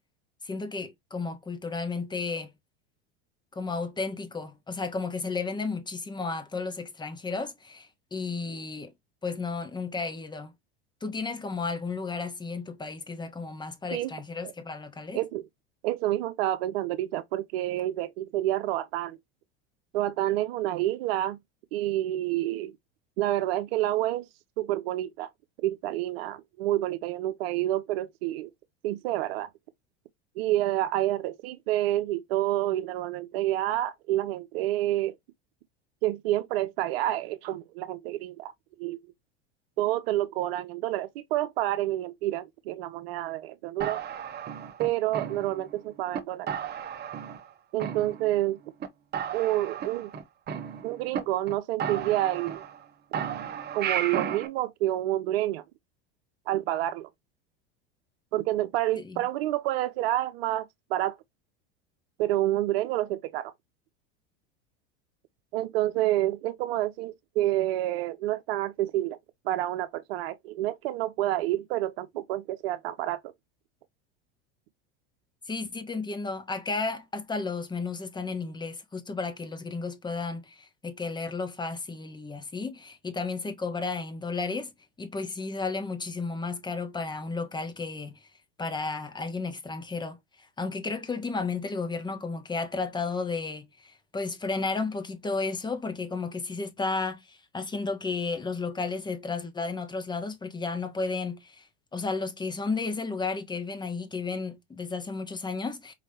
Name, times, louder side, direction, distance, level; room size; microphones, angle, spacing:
voice 1, 0.4-2.5 3.5-8.9 9.2-10.5 11.0-15.2 59.0-59.2 75.5-84.7 85.0-88.2 88.6-90.2 90.6-101.7 101.9-105.9, left 4 dB, 15° left, 1.2 m, -33 dB
voice 2, 15.1-15.5 15.8-19.2 19.9-21.4 21.7-22.7 23.2-24.3 24.6-25.3 25.6-28.5 28.8-29.5 30.4-35.2 36.0-38.5 38.8-39.0 39.8-44.0 44.8-46.5 47.7-48.6 49.3-50.1 50.8-52.6 53.7-55.6 56.5-57.1 58.3-61.2 62.2-63.5 65.5-69.2 69.4-73.3, right 14 dB, 70° right, 0.8 m, -28 dB
sound 1, 43.8-45.8 46.1-46.2 46.5-47.5 47.8-48.5 48.8-48.9 49.1-51.2 51.5-51.6 51.8-52.8 53.1-54.5, right 8 dB, 35° right, 1.1 m, -34 dB
4.9 x 3.3 x 2.8 m
hypercardioid pair, 105°, 31 cm